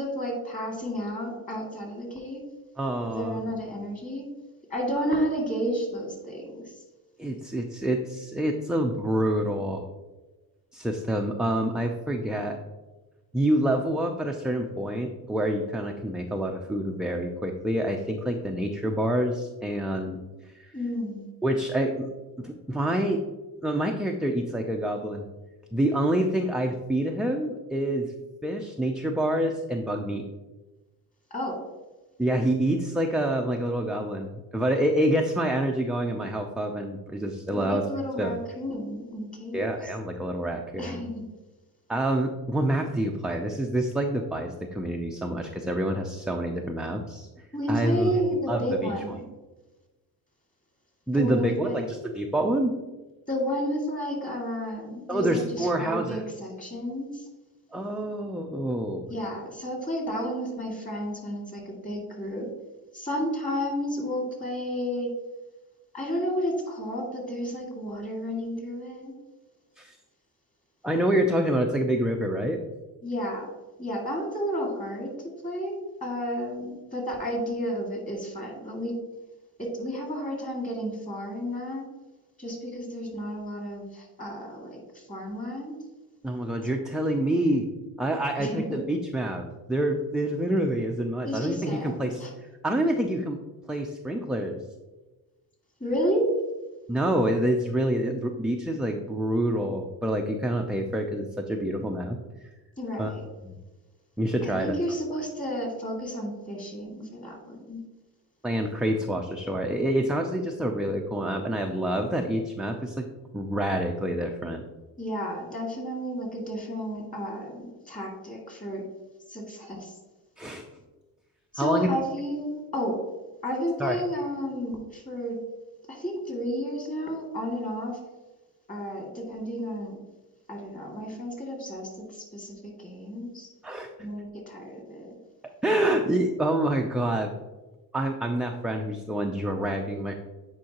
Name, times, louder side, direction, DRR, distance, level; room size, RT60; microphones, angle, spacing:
voice 1, 0.0-2.4 3.1-4.3 4.7-6.5 20.7-21.3 31.3-31.6 37.5-39.7 40.8-41.2 47.5-49.2 51.1-51.8 53.3-57.3 59.1-62.5 62.9-65.1 65.9-69.1 73.0-73.5 73.8-75.1 75.4-79.0 79.6-81.9 82.4-85.8 88.4-88.8 91.2-92.3 95.8-96.3 102.8-103.2 104.4-107.8 115.0-118.8 119.3-119.9 121.5-123.0 123.4-125.4 125.9-128.0 128.7-130.0 130.5-133.5 134.0-135.1, equal, 20° left, 0 dB, 2.2 m, -32 dB
voice 2, 2.8-3.4 7.2-9.8 10.7-12.6 13.3-20.3 20.6-20.7 21.4-22.1 22.4-23.2 23.6-25.2 25.7-28.1 28.4-30.2 32.2-34.3 34.5-37.9 38.2-38.3 39.5-41.1 41.9-47.3 47.7-48.2 48.5-48.9 51.1-52.7 55.1-56.2 57.7-59.1 69.8-70.0 70.8-72.6 86.2-87.7 88.0-92.3 92.6-93.4 93.7-94.6 96.9-102.2 103.0-103.1 103.4-103.5 104.2-104.7 105.1-105.2 108.4-113.1 113.3-114.6 120.4-120.6 121.6-121.9 123.8-124.0 133.6-133.9 135.6-137.3 137.9-140.2, right 1 dB, ahead, 1 dB, 0.4 m, -27 dB
8.9 x 4.7 x 2.9 m, 1.2 s
cardioid pair, 95°, 43 cm